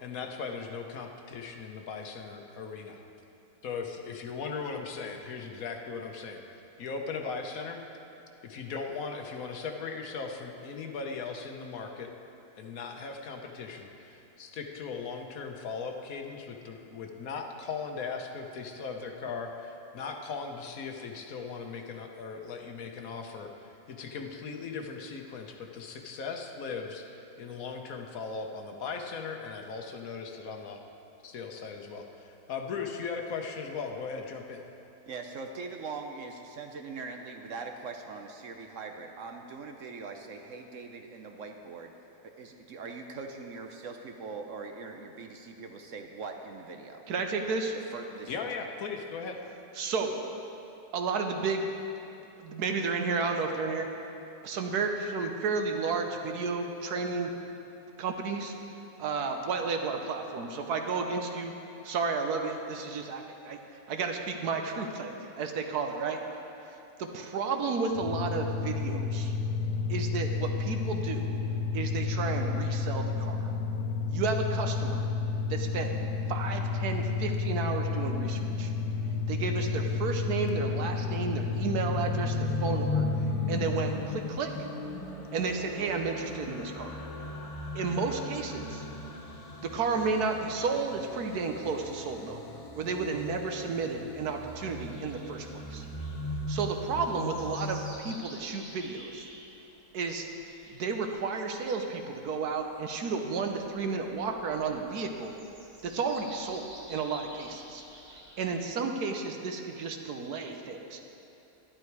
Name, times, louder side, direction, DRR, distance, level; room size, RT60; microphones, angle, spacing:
voice 1, 0.0-3.0 3.6-7.8 8.4-12.1 12.6-30.8 31.2-34.6 48.3-49.4, left 5 dB, 65° left, 4 dB, 1.3 m, -38 dB
voice 2, 35.1-41.9 42.2-47.0 47.9-48.3, right 4 dB, 60° right, 4 dB, 1.0 m, -42 dB
voice 3, 47.1-47.7 49.8-50.1 50.9-51.7 52.4-53.9 54.4-57.3 58.0-58.5 59.0-61.5 61.8-63.6 63.9-66.2 67.0-69.3 69.9-71.3 71.7-73.5 74.1-75.0 75.5-75.9 76.3-78.7 79.3-83.0 83.5-84.5 85.3-87.0 87.7-88.9 89.7-92.4 92.7-95.8 96.5-99.3 99.9-100.3 100.7-105.3 105.8-107.8 108.4-111.0, right 4 dB, 80° right, 4 dB, 1.4 m, -32 dB
sound 1, 67.9-84.0, left 4 dB, 90° left, 1.2 m, -31 dB
sound 2, 81.0-97.9, left 2 dB, 30° left, 0.8 m, -39 dB
sound 3, 94.0-108.6, right 1 dB, 25° right, 2.6 m, -52 dB
11.5 x 11.0 x 4.7 m, 2.8 s
omnidirectional pair, 1.7 m